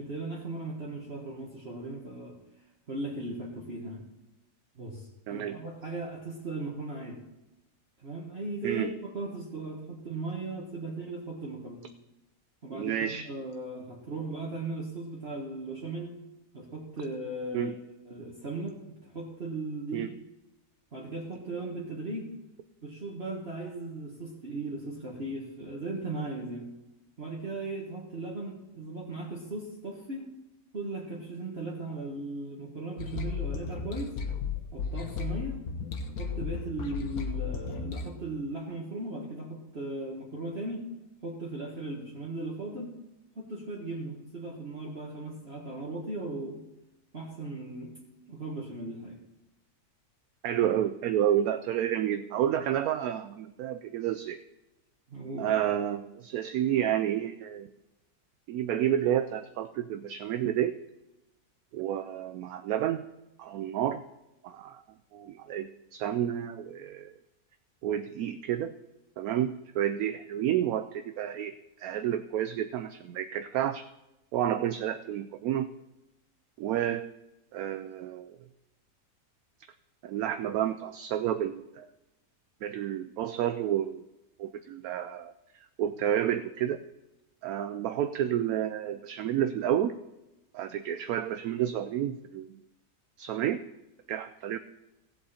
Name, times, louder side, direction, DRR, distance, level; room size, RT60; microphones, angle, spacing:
voice 1, 0.0-2.3 2.9-4.0 4.7-7.2 8.0-11.9 12.6-16.1 16.5-17.7 18.1-20.1 20.9-22.3 22.8-26.7 27.2-30.3 30.7-34.1 34.7-35.6 36.2-40.9 41.2-42.9 43.3-46.6 47.1-47.9 48.3-49.2 55.1-55.5, right 2 dB, 40° right, -4 dB, 1.8 m, -37 dB
voice 2, 5.3-5.6 8.6-8.9 12.7-13.3 17.5-17.8 19.9-20.1 50.4-54.4 55.4-57.7 58.5-60.8 61.7-63.0 63.4-64.0 64.4-64.8 65.1-67.1 67.8-68.7 69.2-73.8 74.3-75.7 76.6-77.1 77.5-78.4 80.0-81.9 82.6-84.0 84.4-85.3 85.8-86.8 87.4-89.9 90.5-92.6 93.2-93.6 94.1-94.6, right 10 dB, 75° right, 10 dB, 1.0 m, -30 dB
sound 1, 33.0-38.1, left 5 dB, 70° left, 1.6 m, -34 dB
15.5 x 7.9 x 4.2 m, 0.96 s
omnidirectional pair, 1.7 m